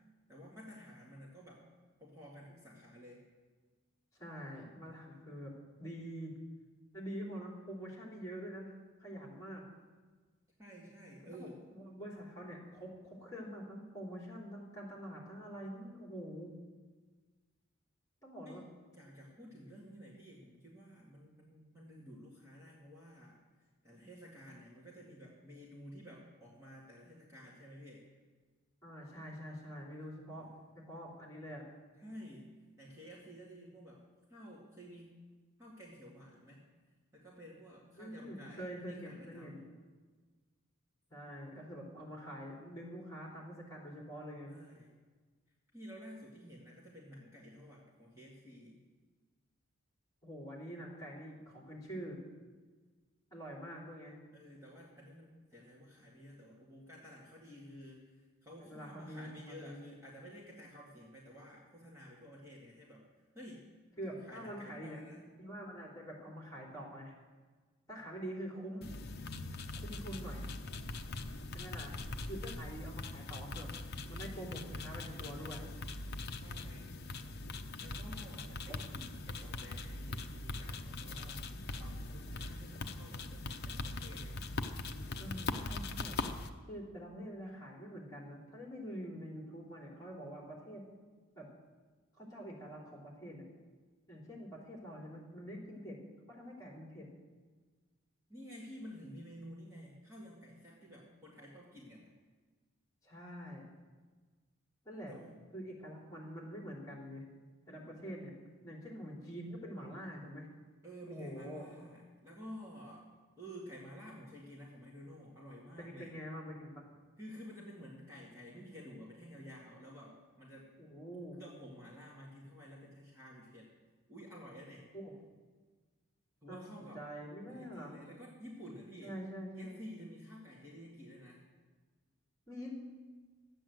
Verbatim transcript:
แต่ว่ามาตรฐานมันก็แบบพอๆกันทุกสาขาเลยใช่มาตรฐานคือแบบดีและดีพอนะโปรโมชั่นนี่เยอะด้วยนะขยันมากใช่ใช่เออต้องบอกว่าบริษัทเขาเนี่ยครบครบเครื่องมากทั้งโปรโมชั่นทั้งการตลาดทั้งอะไรนี่โอ้โหต้องบอกเลยไม่ว่าอยากอยากพูดถึงเรื่องนี้หน่อยพี่ผมคิดว่ามันมันมันดึงดูดลูกค้าได้เพราะว่าแต่ละเทศกาลเนี่ยมันก็จะมีแบบเมนูที่แบบออกมาแต่ละเทศกาลใช่ไหมพี่อ่าใช่ใช่ใช่ไม่รู้เฉพาะเฉพาะอันนี้เลยอะใช่อย่าง เค เอฟ ซี ก็จะมีพวกแบบข้าวเคยมีข้าวแกงเขียวหวานไหมแล้วก็เป็นพวกอืข้าวยำไก่มเคยเคยที่เขาจะทเห็นเคยเห็นใช่ก็คือแบบเอามาขายดึงลูกค้าตามเทศกาลโดยเฉพาะเลยำใช่พี่เราล่าสุดที่เห็นนะก็จะเป็นหนังไก่ทอดของ เค เอฟ ซี โอ้โหวันนี้หนังไก่นี่ของขึ้นชื่ออร่อยมากด้วยไงเออแต่ว่าอันนี้มันเสียดายว่าขายไม่เยอะแต่ว่าโอ้โหการตลาดเขาดีคือเขาแต่เวเขาลาเขาดีขายไม่เยอะเขาจะคืออาจจะไม่ได้กระจายความเสี่ยงไปแต่ว่าโฆษณาไปทั่วประเทศเนี่ยให้แบบเฮ้ยคือแบบถ้ามันขายหนังไก่ขายดีอะทอดนะคิดว่ามันอาจจะแบบเอามาขายต่อไงถ้าขายไม่ดีคือคุ้มคุ้มทุนหน่อยใช่ไหมล่ะคือถ้าขายดีเอามาขายต่อเถอะมันได้โปรโมทสินค้าไปในตัวด้วยใช่แล้วก็ไอ้ไอ้สองแบรนด์เนี่ยที่ที่ร้านเนี่ยเขาก็ปรับรสชาติให้แบบเข้ากับแต่ละประเทศเออใช่ใช่คือแต่ละประเทศเวลาขายไม่เหมือนกันนะถ้าได้ไปดูรีวิวใน ยูทูบ มาเนี่ยเขาจะบอกว่าประเทศแบบเขาเจ้าเอกลักษณ์ของประเทศเนี่ยอย่างเช่นประเทศเราเนี่ยมันมันเน้นกินเผ็ดเขาก็ทำให้ไก่มันเผ็ดนี่ไงพี่มันถึงมีเมนูนี่ไงข้าวยำไก่แซ่บที่แบบคนไทยชอบกินกันใช่นั่นแหละแล้วคือเอกลักษณ์มันมันไม่เหมือนกันไงแต่ละประเทศเนี่ยอย่างเช่นของจีนก็เป็นหม่าล่าถูกไหมเออมีโอ้โหไก่มาล่าแล้วก็เออไก่มาล่าผมเคยกินนะของแมคโดนัลด์อร่อยมากเลยเป็นเป็นไงมางเป็นไงบ้างคือคือมันจะเป็นเหมือนไก่ไก่ไม่มีกระดูกอะเป็นแท่งยาวๆแล้วแบบมันจะโอ้โหเครื่องผงหม่าล่ามากินเข้าไปแล้วเป็นชาๆเผ็ดๆอุ้ยอร่อยอะเนี่ย โอ้ถือว่าเข้ากับน่าสนใจไม่ประเทศจีน่านเลยแล้วก็ญี่ปุ่นนะพี่ ใช่ใช่ใช่ เค เอฟ ซี จะมีข้าวไก่เทริยากิด้วยนะมี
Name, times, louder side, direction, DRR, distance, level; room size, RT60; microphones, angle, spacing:
voice 1, 0.3-1.7 2.0-3.2 10.6-11.6 18.4-18.6 18.9-23.4 23.8-28.1 30.4-30.7 32.0-35.1 35.6-36.6 37.1-39.7 44.5-45.0 45.7-48.8 54.3-63.1 63.3-63.7 64.1-65.3 76.4-77.0 77.8-81.5 81.8-84.5 98.3-102.1 105.1-105.3 110.8-113.1 113.4-116.1 117.2-120.7 121.4-123.7 124.1-124.9 126.4-127.1 127.4-129.2 129.5-131.4, equal, 15° right, -5 dB, 2.0 m, -52 dB
voice 2, 4.2-5.5 5.8-6.3 6.9-9.6 11.3-16.5 18.2-18.6 28.8-31.7 38.0-39.7 41.1-44.5 50.2-52.2 53.3-54.2 58.6-59.8 64.0-65.0 65.4-67.1 67.9-68.9 69.8-70.5 71.5-72.0 72.3-73.7 74.1-75.7 78.4-78.8 85.2-86.2 86.7-90.9 91.4-91.5 92.2-93.5 94.1-96.0 96.3-97.1 103.0-103.7 104.8-105.2 105.5-107.2 107.7-108.3 108.6-110.5 111.1-111.7 115.8-116.9 120.8-121.4 124.9-125.1 126.5-127.9 129.0-129.8 132.5-132.7, equal, 15° left, -3 dB, 3.6 m, -46 dB
sound 1, 68.8-86.5, left 3 dB, 50° left, 0.8 m, -41 dB
12.5 x 8.9 x 7.7 m, 1.4 s
head